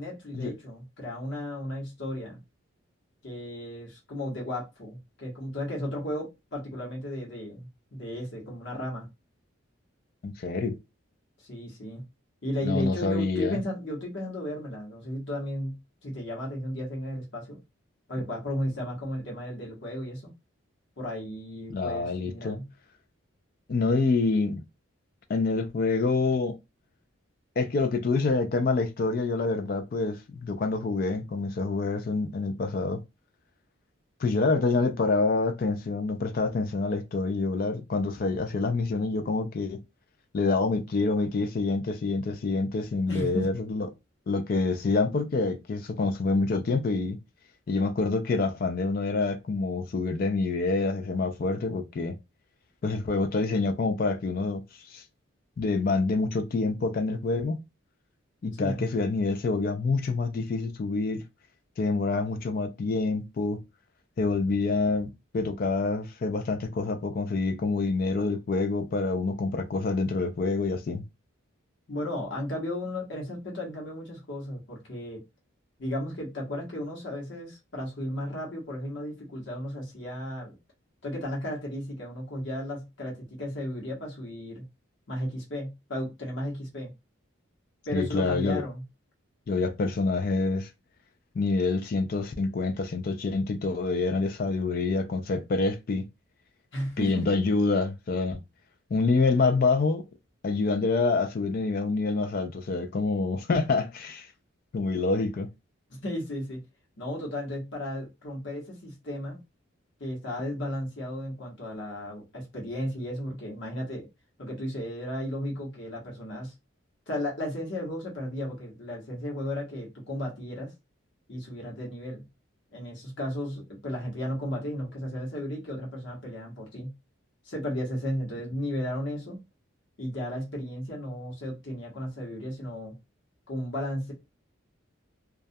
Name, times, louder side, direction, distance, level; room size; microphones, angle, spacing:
voice 1, 0.0-2.4 3.2-9.1 11.4-12.0 12.4-17.6 18.1-20.3 21.0-22.7 43.1-43.5 58.5-58.8 71.9-75.2 75.8-80.5 81.0-84.6 85.1-86.9 87.9-88.8 96.7-97.2 105.9-106.6 107.0-109.4 110.0-114.1 114.4-116.5 117.1-120.7 121.3-122.2 122.7-126.9 127.4-129.4 130.0-132.9 133.5-134.1, equal, 60° left, 0.9 m, -34 dB
voice 2, 10.2-10.8 12.6-13.6 21.7-22.6 23.7-24.6 25.3-26.6 27.6-33.0 34.2-39.8 40.3-43.9 44.3-47.2 47.7-52.2 52.8-54.6 54.9-55.0 55.6-57.6 58.4-61.2 61.8-63.6 64.2-71.0 87.9-88.6 89.5-90.7 91.3-96.1 97.0-98.4 98.9-100.1 100.4-104.3 104.7-105.5, left 3 dB, 45° left, 0.3 m, -27 dB
2.3 x 2.1 x 2.6 m
head